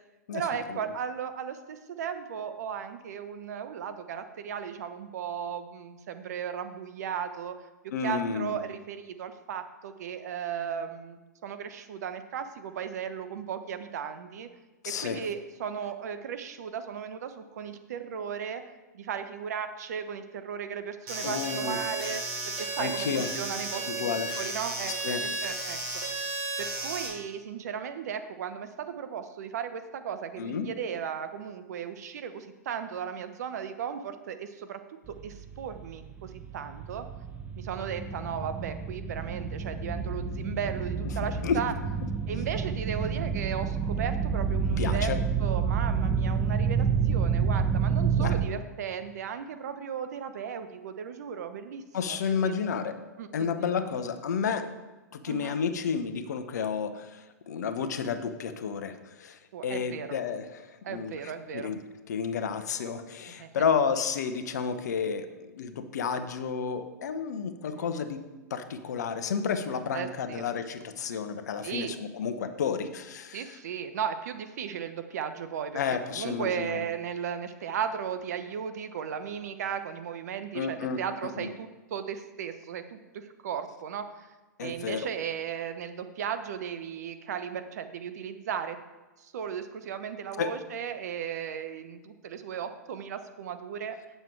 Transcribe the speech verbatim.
Però ecco, Assolutamente. allo allo stesso tempo ho anche un un lato caratteriale, diciamo, un po', mhmm, sempre rabbuiato, più che altro Mh. riferito al fatto che, ehm, sono cresciuta nel classico paesello con pochi abitanti e Sì. quindi sono, ehm, cresciuta, sono venuta su con il terrore di fare figuracce, con il terrore che le persone passino Uh, male, perché sai come anch'io, funziona nei posti uguale. piccoli, no, ecco, Sì. eh, ecco. Per cui sinceramente, ecco, quando m'è stato proposto di fare questa cosa che Mh. richiedeva comunque uscire così tanto dalla mia zona di comfort e soprattutto espormi così tanto, mi sono detta: "No vabbè, qui veramente, cioè divento lo zimbello di tutta la città". E invece ti devo dire che ho scoperto proprio un Piace. universo, mamma mia, una rivelazione, guarda, ma non solo Beh. divertente, anche proprio terapeutico, te lo giuro, bellissimo. Posso immaginare, Mh, è mh, una mh. bella cosa. A me tutti i miei Mh-mh. amici mi dicono che ho una voce da doppiatore Uh, è ed vero, è è mhmm, vero, è ti vero. rin ti ringrazio. Eh, eh. Però sì, diciamo che il doppiaggio è un qualcosa di particolare, sempre sulla Eh branca sì. della recitazione, perché alla fine Sì. siamo comunque attori. Sì, sì. No, è più difficile il doppiaggio poi, perché Eh, posso comunque immaginare. nel nel teatro ti aiuti con la mimica, con i movimenti, cioè nel Mh-mh, teatro sei mh-mh. tutto te stesso, sei tutto il corpo, no, È e vero. invece nel doppiaggio devi calibr cioè devi utilizzare solo ed esclusivamente la Sì. voce, ehm, in tutte le sue ottomila sfumature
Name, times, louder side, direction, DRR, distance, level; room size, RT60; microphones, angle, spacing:
voice 1, 0.3-7.5 7.8-14.5 14.8-18.6 18.9-22.2 22.6-25.8 26.6-34.8 35.1-37.1 37.6-41.7 42.3-45.1 45.4-52.5 53.2-53.7 55.3-55.6 59.5-60.2 60.8-61.7 63.4-63.6 67.8-68.0 69.9-70.4 71.6-72.0 73.3-75.8 76.1-84.3 84.6-88.8 89.2-94.0, right 7 dB, 65° right, 9 dB, 0.9 m, -36 dB
voice 2, 7.9-8.6 14.8-15.2 21.2-21.9 22.8-23.3 23.9-24.4 25.0-25.2 30.4-30.7 41.4-41.6 44.7-45.2 48.2-48.4 51.9-52.9 53.3-54.7 55.1-61.8 62.1-65.3 65.5-68.2 68.5-73.6 75.7-76.8 80.5-81.5 84.6-85.1 90.4-90.5, left 6 dB, 70° left, 9 dB, 0.9 m, -31 dB
sound 1, 21.1-27.1, right 2 dB, 45° right, 3.3 m, -33 dB
sound 2, 35.1-48.5, right 6 dB, 15° right, 0.8 m, -29 dB
9.1 x 6.8 x 4.7 m, 1.2 s
hypercardioid pair, 110°, 10 cm